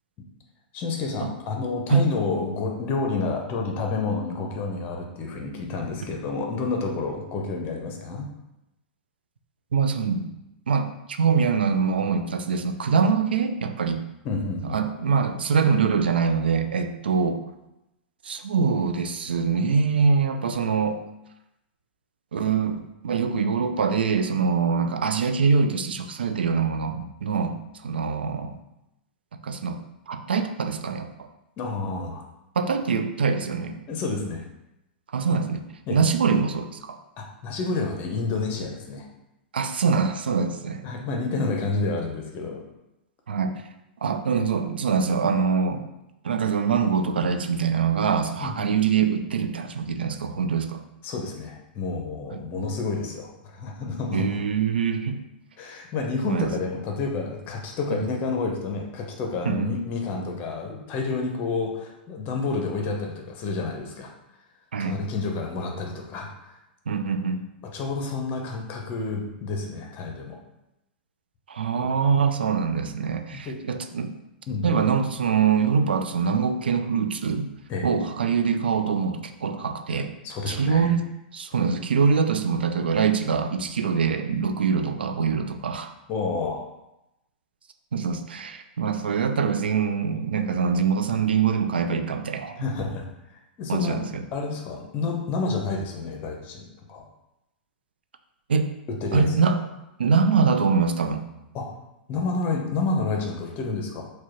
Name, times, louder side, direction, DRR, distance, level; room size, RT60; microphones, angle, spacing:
voice 1, 0.7-8.3 14.2-14.8 31.6-32.2 33.9-34.5 35.9-36.0 37.2-39.1 40.8-42.6 48.4-48.6 51.0-54.4 55.6-64.1 64.8-66.6 67.6-70.4 71.7-71.9 73.3-73.6 74.5-74.7 77.7-77.9 80.2-80.9 86.1-86.6 92.6-93.0 93.3-94.0 94.3-97.0 98.9-99.4 101.5-101.7 102.1-104.0, left 3 dB, 40° left, 2 dB, 0.8 m, -29 dB
voice 2, 9.7-10.3 10.7-14.0 14.6-17.4 18.2-21.0 22.3-27.6 27.8-28.6 29.4-29.8 30.1-31.1 32.6-33.8 35.1-35.6 35.9-37.0 39.5-40.8 43.3-43.5 44.0-45.9 46.2-50.8 52.3-52.4 54.1-55.2 56.2-56.5 57.9-58.1 59.5-59.7 64.7-65.0 66.9-67.4 71.5-74.2 74.6-77.5 77.8-80.1 80.5-81.0 81.3-85.9 87.9-92.6 93.7-94.1 98.5-98.7 99.1-99.6 100.0-101.2, right 5 dB, 80° right, 7 dB, 0.4 m, -24 dB
4.6 x 2.3 x 3.0 m, 0.91 s
hypercardioid pair, 110°, 5 cm